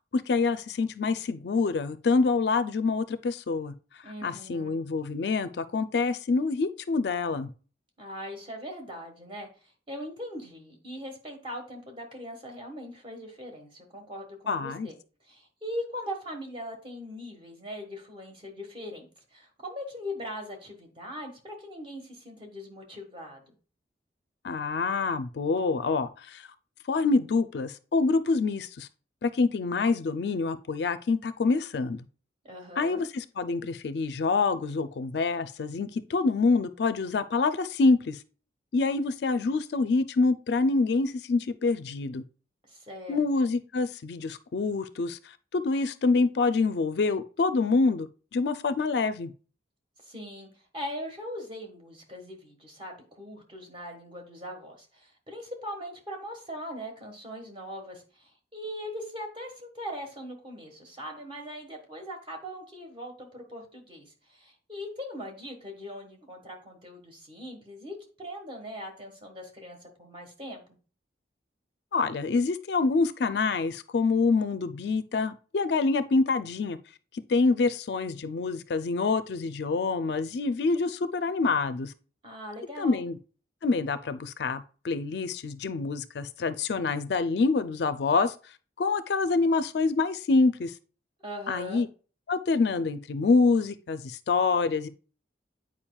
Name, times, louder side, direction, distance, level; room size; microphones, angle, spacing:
voice 1, 0.1-3.7 4.2-7.5 14.5-14.9 24.4-26.5 26.9-28.9 29.2-32.0 32.8-38.2 38.7-42.2 43.1-45.2 45.5-49.3 71.9-76.8 77.3-81.9 82.8-83.2 83.6-88.3 88.8-90.7 91.5-91.9 92.3-94.9, left 4 dB, 70° left, 0.4 m, -26 dB
voice 2, 4.0-4.8 8.0-9.5 9.9-14.9 15.2-23.5 32.4-33.0 42.7-43.5 50.0-50.5 50.7-70.6 82.2-83.0 91.2-91.8, equal, 30° right, 1.4 m, -40 dB
8.7 x 4.7 x 2.3 m
head